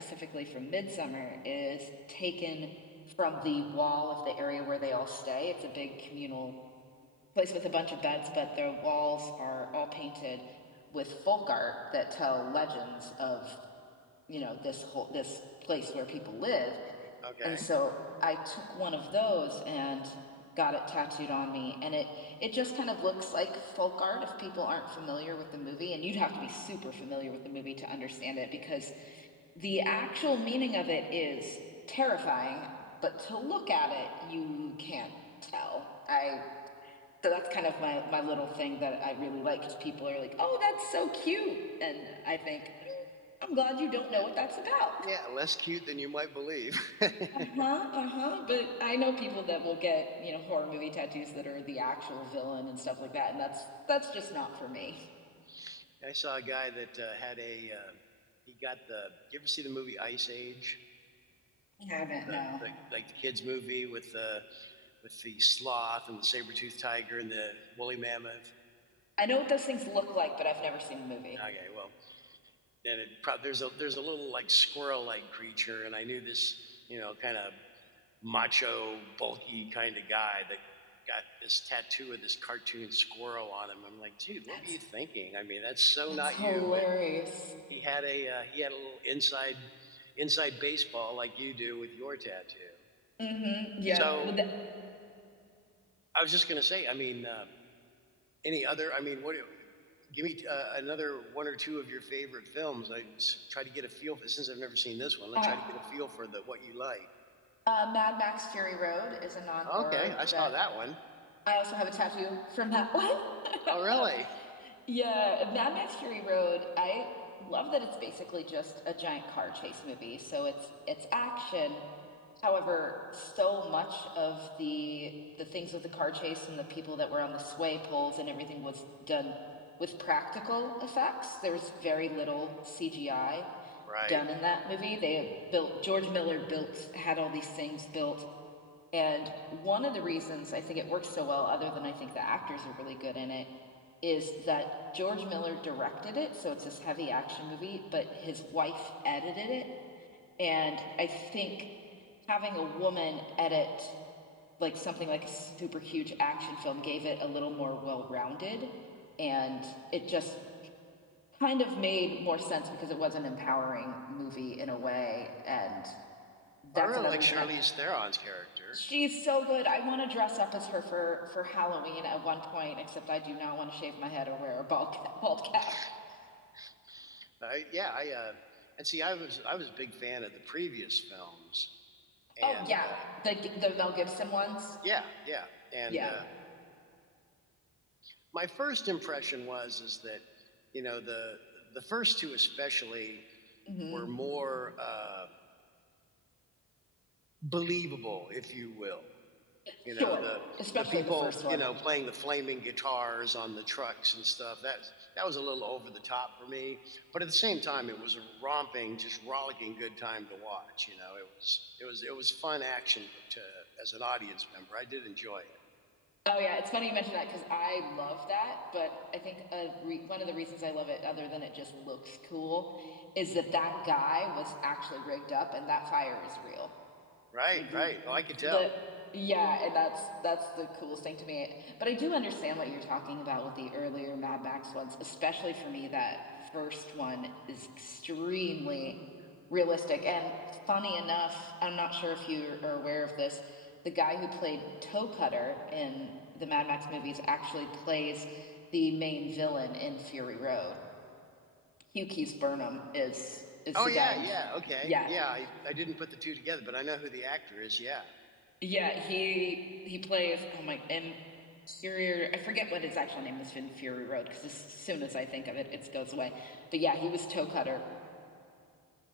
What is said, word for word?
specifically from Midsummer is taken from the wall of the area where they all stay. It's a big communal place with a bunch of beds, but the walls are all painted with folk art that tell legends of, you know, this whole this place where people live. Okay. And so I took one of those and got it tattooed on me, and it it just kind of looks like folk art if people aren't familiar with the movie, and you'd have to be super familiar with the movie to understand it, because the actual meaning of it is terrifying, but to look at it you can't tell. I so that's kind of my, my little thing that I really like, because people are like, oh, that's so cute, and I think, I'm glad you don't know what that's about. Yeah, less cute than you might believe. uh-huh, uh-huh. But I know people that will get, you know, horror movie tattoos that are the actual villain and stuff like that, and that's that's just not for me. I saw a guy that uh, had a, uh, he got the, you ever see the movie Ice Age? I haven't, the, no. The, like the kids movie with the, with the sloth and the saber-toothed tiger and the woolly mammoth. I know what those things look like, but I've never seen the movie. Okay, well. And it pro there's a there's a little like squirrel-like creature, and I knew this, you know, kind of macho, bulky kind of guy that got this tattoo of this cartoon squirrel on him. I'm like, dude, what that's, are you thinking? I mean, that's so that's not hilarious. You. He had a uh, he had a little inside inside baseball like you do with your tattoo. Mm-hmm. Yeah. So I was just gonna say, I mean, uh, any other? I mean, what? Give me uh, another one or two of your favorite films. I try to get a feel for, since I've never seen this one, let's uh, try to get a feel for the what you like. Uh, Mad Max Fury Road is a non-horror. Okay, I saw that one. I also have a tattoo from that one. Oh, really? Yeah, Mad Max Fury Road, I love that it's basically just a giant car chase movie. So it's it's action. However, so much of the the things with the car chase and the people that were on the sway poles and everything was done with practical effects. There was very little C G I right. done in that movie. They built, George Miller built, had all these things built. And one of the reasons I think it works so well, other than I think the actors are really good in it, is that George Miller directed it, so it's this heavy action movie, but his wife edited it. And I think having a woman edit like something like a super huge action film gave it a little more well-rounded. And it just kind of made more sense because it was an empowering movie in a way. And that's I really like Charlize Theron's character. She's so good. I want to dress up as her for, for Halloween at one point, except I do not want to shave my head or wear a bald, bald cap. Uh, yeah, I uh, and see, I was I was a big fan of the previous films. And, oh yeah, the the Mel Gibson ones. Yeah, yeah, and. Yeah. Uh, My first impression was is that, you know, the the first two especially mm-hmm. were more uh, believable, if you will. You know, sure. the, Especially the people, the first one. you know, playing the flaming guitars on the trucks and stuff. That that was a little over the top for me. But at the same time, it was a romping, just rollicking good time to watch. You know, it was it was it was fun action to as an audience member. I did enjoy it. Oh yeah, it's funny you mention that because I love that, but I think a re one of the reasons I love it, other than it just looks cool, is that that guy was actually rigged up and that fire is real. Right, mm-hmm. right. Oh, I can tell. The, yeah, and that's that's the coolest thing to me. But I do understand what you're talking about with the earlier Mad Max ones, especially for me. That first one is extremely realistic and funny enough. I'm not sure if you are aware of this. The guy who played Toe Cutter in the Mad Max movies actually plays the main villain in Fury Road. Hugh Keith Burnham is, is oh, the guy. Oh, yeah, yeah, okay. Yeah, yeah I, I didn't put the two together, but I know who the actor is, yeah. Yeah, he he plays, oh my, in Fury, I forget what his actual name is in Fury Road, because as soon as I think of it, it goes away. But yeah, he was Toe Cutter.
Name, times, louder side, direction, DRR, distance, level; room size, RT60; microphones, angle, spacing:
voice 1, 0.0-2.7 3.2-6.5 7.4-10.6 10.9-13.6 14.3-16.8 17.4-17.9 18.2-20.2 20.6-29.3 29.6-31.6 31.9-32.7 33.0-35.1 35.4-36.4 36.8-37.0 37.2-43.0 43.4-45.1 47.3-55.1 61.8-62.6 69.2-71.4 84.5-84.8 86.3-87.5 93.2-94.4 105.3-105.6 107.7-110.5 111.5-114.1 114.6-117.1 117.4-121.8 122.4-125.1 125.4-129.3 129.8-133.8 134.1-138.2 138.9-143.5 144.0-144.7 144.9-149.7 150.4-151.5 152.3-153.9 154.6-158.7 159.2-160.4 161.3-166.0 166.6-167.4 168.7-175.7 182.4-182.9 183.2-184.8 185.9-186.1 193.7-194.1 199.7-200.2 200.6-201.6 216.3-226.7 227.6-227.9 228.4-228.7 229.1-238.9 239.5-240.3 240.7-250.8 251.9-254.4 254.8-255.1 258.6-259.6 259.9-261.1 261.7-267.8, left 3 dB, 20° left, 2 dB, 2.6 m, -34 dB
voice 2, 17.2-17.6 44.1-44.2 45.0-47.5 55.5-58.0 58.6-60.8 62.3-68.4 71.3-72.4 72.8-77.6 78.2-80.6 81.1-86.8 87.7-92.8 93.9-94.3 96.1-97.5 98.4-99.5 100.1-105.6 105.9-107.1 109.7-111.0 113.6-114.3 133.9-134.2 166.7-168.8 175.6-175.9 176.5-178.4 178.8-181.7 182.4-183.0 184.8-186.2 188.0-190.2 190.7-193.2 193.9-195.3 197.4-199.0 199.8-200.4 200.8-215.5 227.3-228.7 253.7-258.1, right 1 dB, 10° right, 14 dB, 0.9 m, -36 dB
21.5 x 18.5 x 7.8 m, 2.3 s
supercardioid pair, 45°, 41 cm